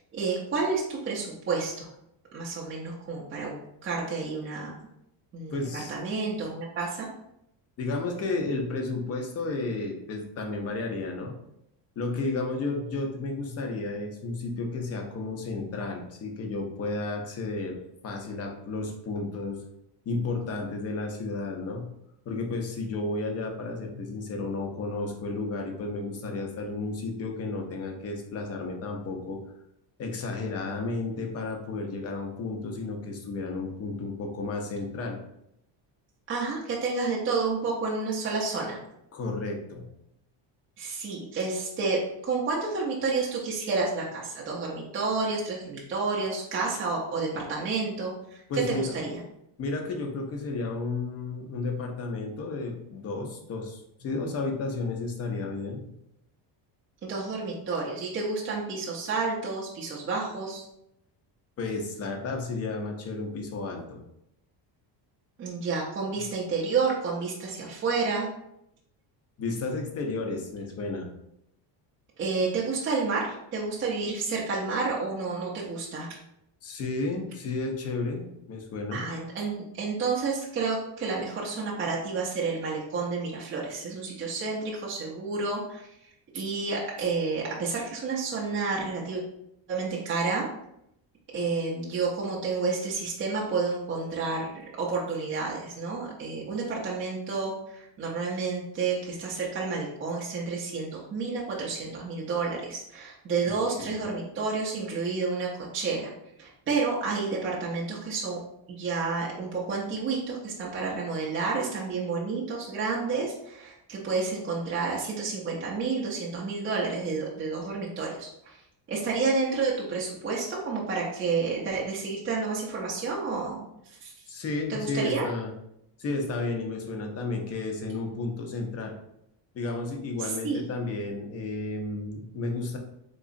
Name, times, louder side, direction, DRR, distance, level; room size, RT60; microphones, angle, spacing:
voice 1, 0.0-1.9 2.3-4.7 5.3-7.1 36.3-38.8 40.8-49.2 57.0-60.6 65.4-68.3 72.2-76.2 78.9-86.1 86.3-89.2 89.7-90.5 91.3-106.1 106.4-108.4 108.7-118.6 118.9-123.6 123.8-124.2 124.7-125.3 130.2-130.6, right 4 dB, 30° right, -4 dB, 0.5 m, -30 dB
voice 2, 5.5-5.9 7.8-11.3 12.0-19.6 20.1-21.9 22.3-29.4 30.0-35.2 39.1-39.8 48.5-49.0 49.6-55.8 61.6-64.0 69.4-71.1 76.6-79.1 103.8-104.0 124.3-125.5 126.0-128.9 129.5-132.8, left 3 dB, 35° left, 3 dB, 0.5 m, -32 dB
3.8 x 2.9 x 2.5 m, 0.80 s
cardioid pair, 160°, 45 cm